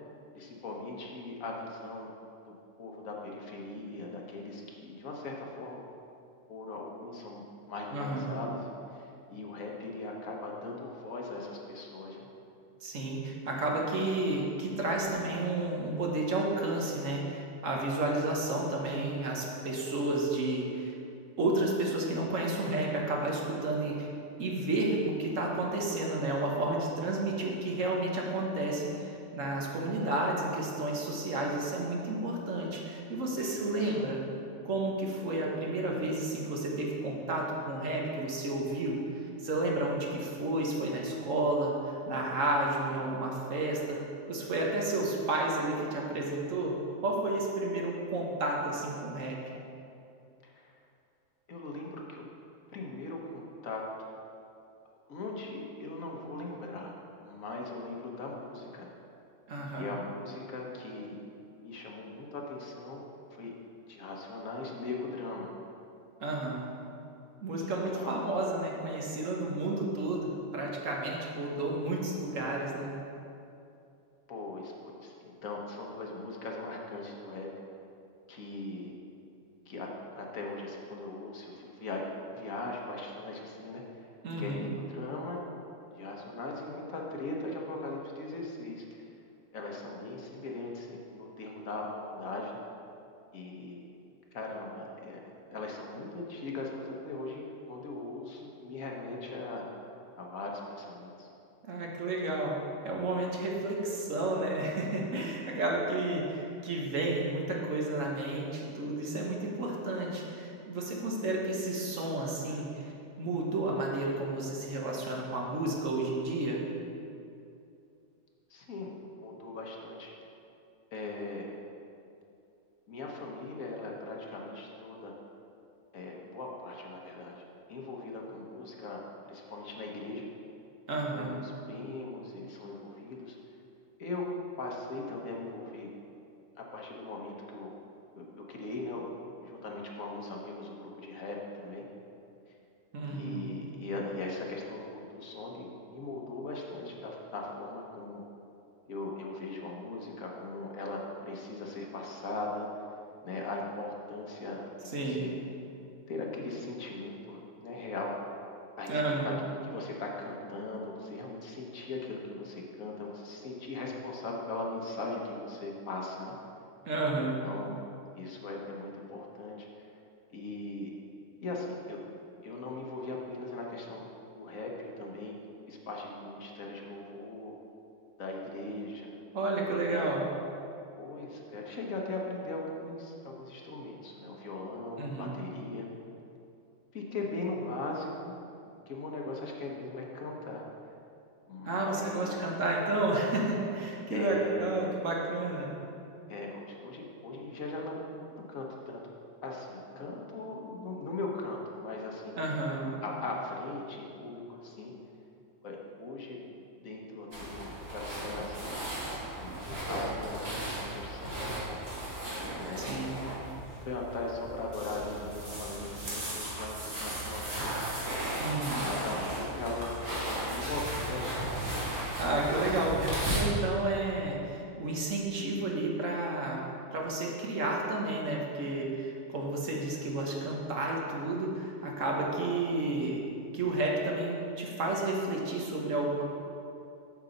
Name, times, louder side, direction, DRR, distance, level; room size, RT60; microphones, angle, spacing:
voice 1, 0.3-2.1 2.4-5.8 6.5-12.3 33.3-34.1 50.4-50.7 51.5-52.2 52.7-53.8 55.1-56.9 57.2-58.9 59.8-61.2 61.6-63.0 63.3-63.5 63.9-65.5 67.6-68.2 74.3-77.5 78.3-78.9 79.7-79.9 80.1-84.1 84.4-85.4 85.9-89.1 89.5-92.6 93.3-93.9 94.3-95.2 95.5-97.4 97.7-99.7 100.2-101.3 118.5-120.1 120.9-121.5 122.9-125.1 125.9-127.4 127.7-130.3 131.1-133.4 134.0-134.3 134.6-135.9 136.6-137.7 138.1-141.8 143.0-148.2 148.9-152.7 153.2-155.3 156.1-158.1 158.8-166.3 167.4-167.7 168.1-169.9 170.3-170.9 171.4-172.0 172.4-174.0 174.3-175.3 175.7-177.6 178.2-179.1 179.9-180.1 181.0-185.9 186.9-188.4 188.6-190.6 191.5-192.5 194.1-195.1 196.3-198.0 198.3-199.0 199.4-202.4 203.0-204.9 205.6-206.5 206.7-208.7 209.4-211.8 212.5-213.3 213.8-217.8 218.7-222.1, left 2 dB, 80° left, 0 dB, 1.5 m, -39 dB
voice 2, 7.9-8.4 12.8-20.9 21.4-24.1 24.4-34.2 34.6-44.0 44.3-46.8 47.0-49.4 59.5-60.0 66.2-66.7 67.4-72.9 84.2-84.8 101.6-112.9 113.2-116.6 130.9-131.4 142.9-143.5 154.9-155.3 158.9-159.4 166.8-167.4 179.3-180.2 185.0-185.5 191.6-195.7 202.4-202.9 212.8-213.2 218.4-218.9 222.2-236.2, right 2 dB, 70° right, -1 dB, 1.5 m, -31 dB
sound 1, 207.3-223.4, right 1 dB, 50° right, 2.2 m, -36 dB
7.9 x 7.0 x 4.0 m, 2.6 s
omnidirectional pair, 1.4 m